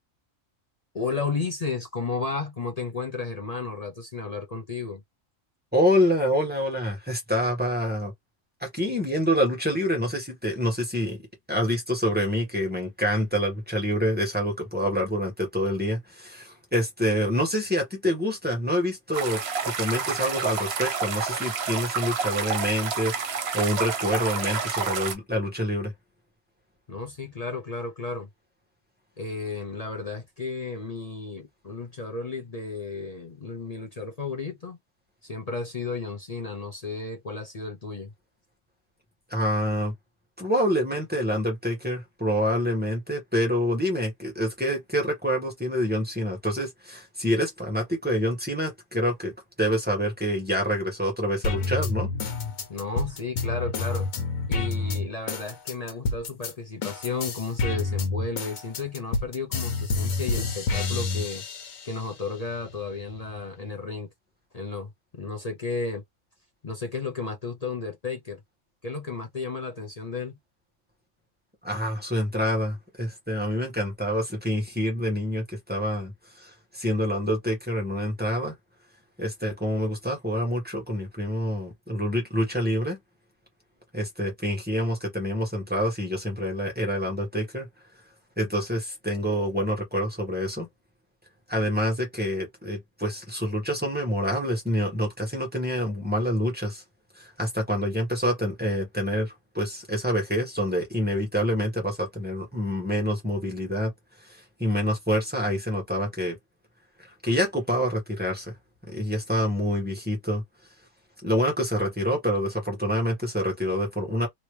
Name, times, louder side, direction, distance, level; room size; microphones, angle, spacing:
voice 1, 0.9-5.0 26.9-28.3 29.2-34.8 35.2-38.1 52.7-54.1 54.5-61.4 61.8-64.1 64.5-66.0 66.6-68.4 68.8-70.4, left 4 dB, 40° left, 0.6 m, -33 dB
voice 2, 5.7-8.1 8.6-11.2 11.5-25.9 39.3-39.9 40.4-49.3 49.6-52.1 71.6-76.1 76.4-78.5 79.2-83.0 83.9-87.7 88.4-90.7 91.5-96.8 97.2-103.9 104.6-106.4 107.2-108.5 108.9-110.4 111.2-114.3, equal, 5° right, 1.4 m, -27 dB
sound 1, 19.1-25.2, right 5 dB, 55° right, 1.0 m, -29 dB
sound 2, 51.4-56.5 56.8-62.0 62.5-63.4, left 3 dB, 85° left, 1.3 m, -29 dB
2.9 x 2.9 x 3.3 m
omnidirectional pair, 1.4 m